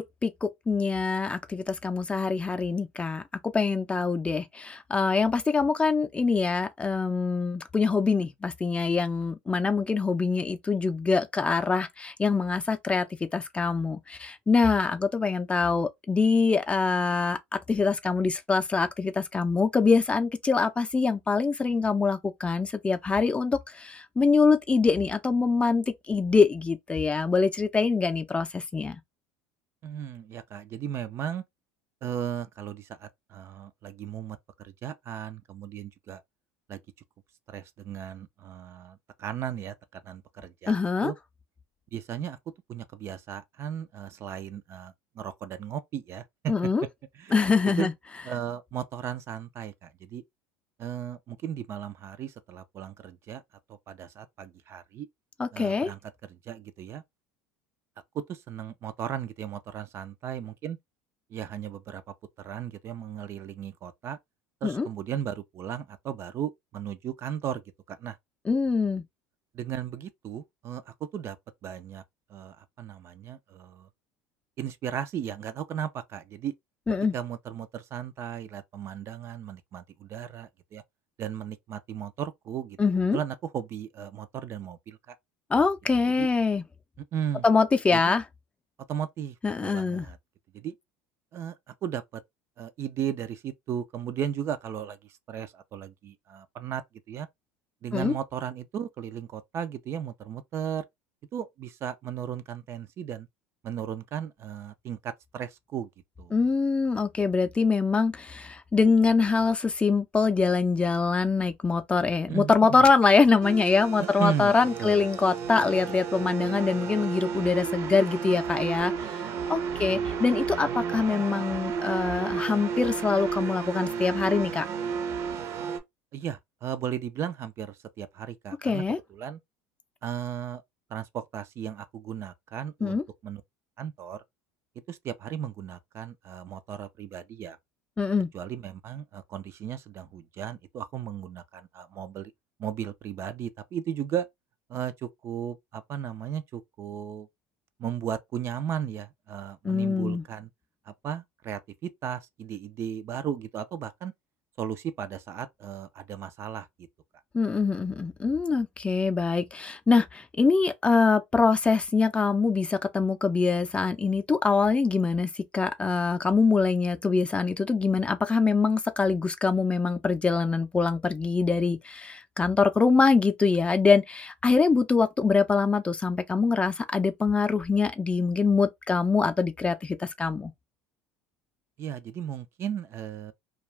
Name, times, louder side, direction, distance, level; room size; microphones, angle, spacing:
voice 1, 0.0-13.1 13.3-17.4 17.7-29.0 40.7-41.1 46.5-46.8 47.3-47.9 55.4-55.9 64.6-64.9 68.5-69.0 76.9-77.1 82.8-83.2 85.5-86.6 87.4-88.2 89.4-90.1 97.9-98.1 106.3-118.9 119.5-124.6 128.6-129.0 132.8-133.0 138.0-138.3 149.6-150.2 157.3-180.5, left 4 dB, 20° left, 0.5 m, -24 dB
voice 2, 29.8-31.4 32.0-36.2 36.7-36.8 37.5-40.7 41.0-41.2 41.9-42.4 42.7-46.5 47.1-47.4 47.8-47.9 48.2-50.2 50.8-53.4 53.7-55.1 55.5-57.0 58.1-60.8 61.3-64.2 64.6-68.2 69.5-71.4 71.6-72.0 72.3-73.9 74.6-76.5 76.9-80.8 81.2-82.8 83.1-85.2 85.9-86.3 87.1-87.4 87.9-88.1 88.9-90.2 90.5-90.7 91.3-92.2 92.6-97.3 97.8-100.9 101.3-103.3 103.6-105.9 106.2-106.4 112.3-112.9 114.0-115.0 119.7-120.2 126.1-128.8 129.1-129.4 130.0-130.6 130.9-133.4 133.8-134.2 134.9-137.6 138.3-142.3 142.6-144.3 144.7-147.3 147.8-150.5 150.9-154.1 154.6-156.9 181.8-183.3, right 9 dB, 45° right, 0.4 m, -36 dB
sound 1, 113.4-125.8, right 6 dB, 60° right, 0.8 m, -32 dB
2.3 x 2.3 x 3.1 m
hypercardioid pair, 85°, 6 cm